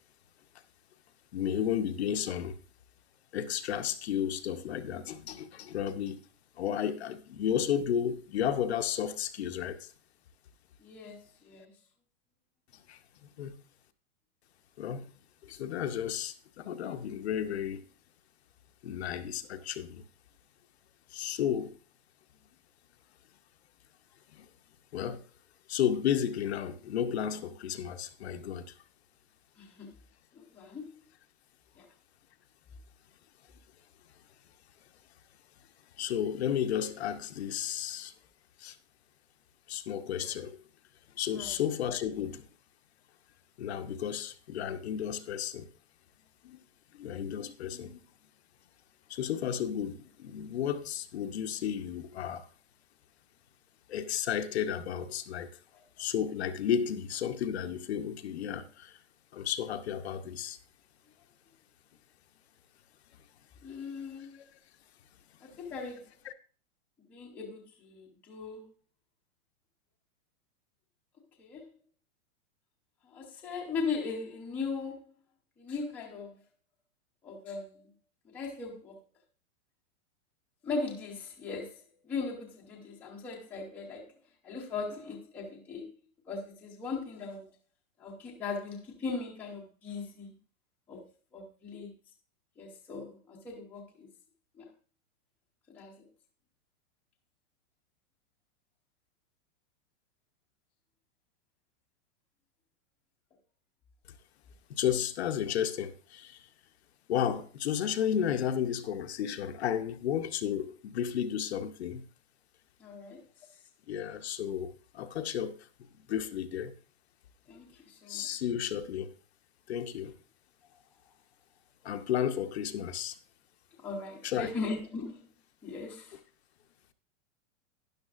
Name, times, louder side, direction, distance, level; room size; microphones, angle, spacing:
voice 1, 1.3-2.6 3.3-6.2 6.6-9.9 12.9-13.0 13.4-13.5 14.8-15.1 15.4-17.8 18.8-20.0 21.1-21.8 24.3-24.5 24.9-25.2 25.7-28.7 36.0-38.1 38.6-38.8 39.7-40.6 41.2-42.5 43.6-45.7 46.4-46.6 46.9-48.0 49.1-52.5 53.9-55.5 56.0-59.0 59.3-60.6 64.3-64.4 66.2-66.3 104.7-106.5 107.1-112.0 113.9-115.6 116.1-116.7 118.1-119.1 119.7-120.1 121.8-123.2 124.2-124.5, left 9 dB, 50° left, 0.7 m, -33 dB
voice 2, 10.8-11.7 29.6-29.9 30.3-30.9 31.8-31.9 41.4-41.6 63.6-64.4 65.4-66.1 67.1-68.6 71.4-71.6 73.1-75.1 75.6-76.4 77.2-77.8 78.3-78.9 80.6-81.8 82.0-84.1 84.4-85.9 86.3-87.5 88.0-90.3 90.9-91.0 91.3-91.9 92.6-94.1 94.6-94.7 95.7-95.9 112.8-113.2 117.5-118.3 123.8-125.2 125.6-126.2, left 4 dB, 5° left, 0.7 m, -39 dB
12.0 x 10.5 x 2.4 m
supercardioid pair, 180°, 40 cm